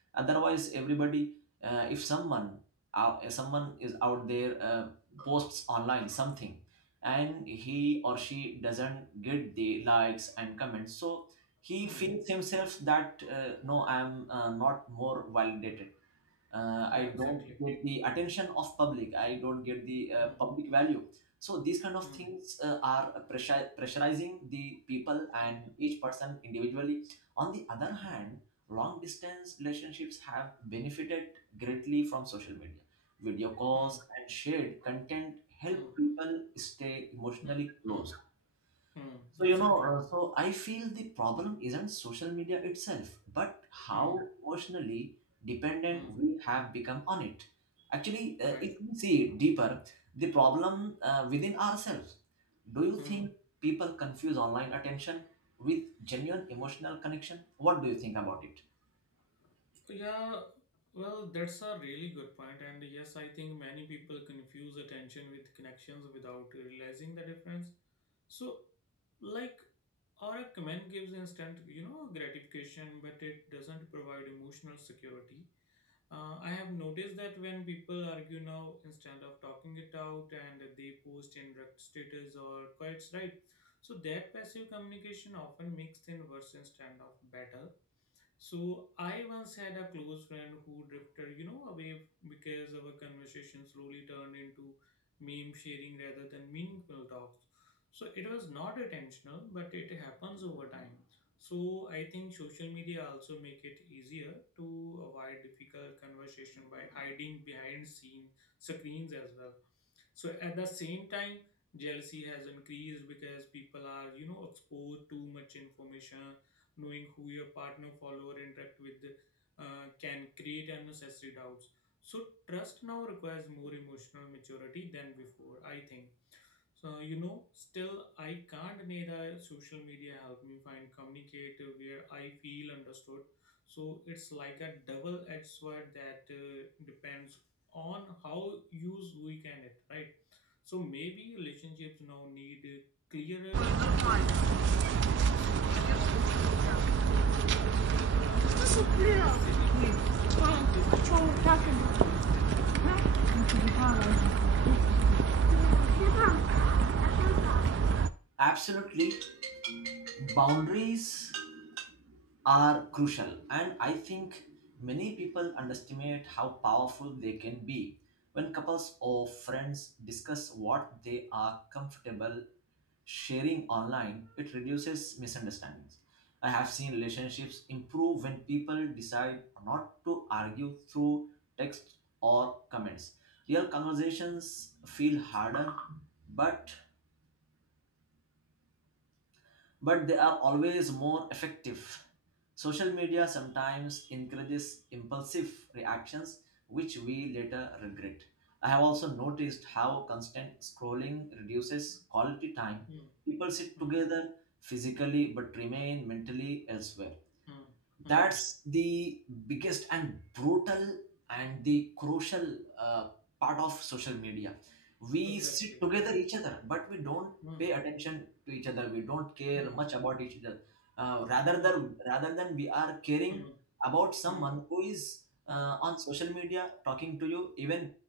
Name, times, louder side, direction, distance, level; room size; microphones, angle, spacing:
voice 1, 0.1-1.3 1.6-2.6 2.9-6.6 7.0-11.2 11.6-15.9 16.5-21.0 21.4-28.4 28.7-31.3 31.5-32.7 33.2-35.3 35.6-38.2 39.4-45.1 45.4-47.3 47.9-52.0 52.7-53.3 53.6-55.2 55.6-58.5 158.4-162.0 162.4-167.9 168.3-172.4 173.1-175.9 176.4-181.2 181.6-181.8 182.2-183.1 183.5-186.0 186.3-186.8 189.8-192.0 192.6-196.3 196.7-198.1 198.6-202.8 203.3-204.3 204.6-207.1 208.1-211.0 211.3-213.1 213.4-214.8 215.0-217.3 217.6-220.6 221.0-223.4 223.8-225.2 225.5-227.9, right 4 dB, 75° right, 0.8 m, -33 dB
voice 2, 16.9-17.6 20.2-20.4 22.0-22.3 25.3-25.6 28.0-28.2 33.7-34.0 35.7-35.9 37.4-37.6 37.9-38.1 38.9-39.9 43.9-44.2 45.9-46.2 48.4-48.7 53.0-53.2 59.4-59.5 59.8-60.5 60.9-67.7 68.3-68.6 69.2-69.7 70.2-75.5 75.9-87.7 88.2-94.7 95.2-97.3 97.6-101.0 101.4-109.6 110.0-119.2 119.6-121.7 122.0-126.6 126.8-137.4 137.7-140.4 140.7-142.8 143.1-147.7 148.2-153.8 202.9-203.1 203.8-204.0 207.5-207.8 208.0-208.3 215.2-215.8 217.4-217.7 219.5-219.8 221.4-221.8 223.3-223.6 224.3-224.5 225.5-225.7, left 3 dB, 80° left, 0.9 m, -45 dB
sound 1, 143.5-158.1, right 6 dB, 55° right, 0.3 m, -26 dB
7.3 x 6.1 x 2.3 m
head